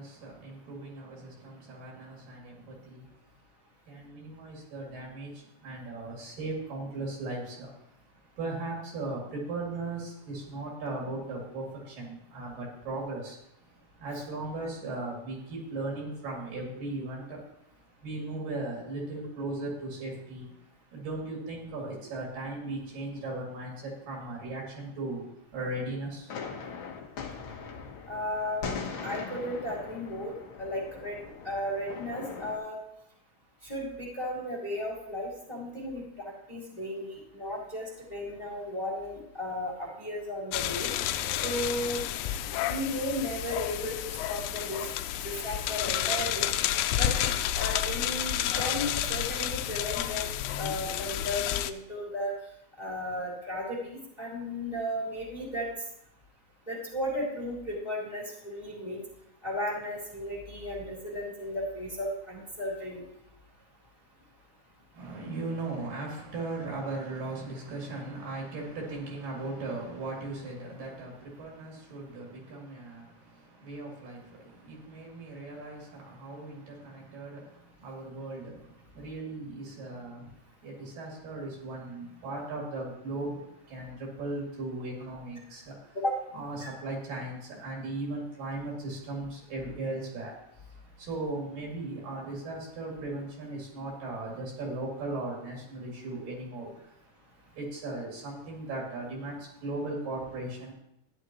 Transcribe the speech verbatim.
uh, improving our system's awareness and empathy can minimize the damage and uh, save countless lives. Uh, Perhaps uh, preparedness is not about uh, perfection uh, but progress. As long as uh, we keep learning from every event, uh, we move a little closer to safety. Don't you think uh, it's a time we changed our mindset from a reaction to a readiness? Uh, I couldn't agree more. Uh, like red, uh, redness uh, should become a way of life, something we practice daily, not just when a warning uh, appears on the way. So we may never able to stop the dis- disaster entirely, but uh, we can certainly prevent them uh, from turning into the uh, tragedies, and uh, maybe that's that's what a true preparedness fully means: awareness, unity, and resilience in the face of uncertainty. Uh, you know, after our last discussion, I kept thinking about uh, what you said uh, that uh, preparedness should uh, become a way of life. It made me realize uh, how interconnected our world really is. Uh, a disaster is one part of the globe can ripple through economics, uh, uh, supply chains, and even climate systems ev- elsewhere. So maybe uh, disaster prevention is not uh, just a local or national issue anymore. It's uh, something that uh, demands global cooperation.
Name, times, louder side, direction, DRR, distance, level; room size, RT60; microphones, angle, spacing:
voice 1, 0.0-3.1 3.9-7.7 8.4-13.4 14.0-17.4 18.0-20.5 20.9-26.3 64.9-80.3 80.6-86.0 86.3-90.3 91.0-96.9 97.5-100.7, right 2 dB, 75° right, -2 dB, 4.5 m, -37 dB
Shanghai Fireworks, 26.3-32.6, left 5 dB, 60° left, 1.4 m, -40 dB
voice 2, 28.1-28.6 29.0-30.3 30.6-31.2 31.4-32.8 33.6-40.9 41.4-42.0 42.7-44.8 45.2-46.5 47.0-52.3 52.8-55.7 56.7-59.0 59.4-63.0 85.9-86.2 86.6-86.7, left 1 dB, 15° left, -4 dB, 2.5 m, -35 dB
sound 1, 40.5-51.7, left 12 dB, 85° left, 2.2 m, -30 dB
13.5 x 10.5 x 3.1 m, 0.80 s
omnidirectional pair, 3.9 m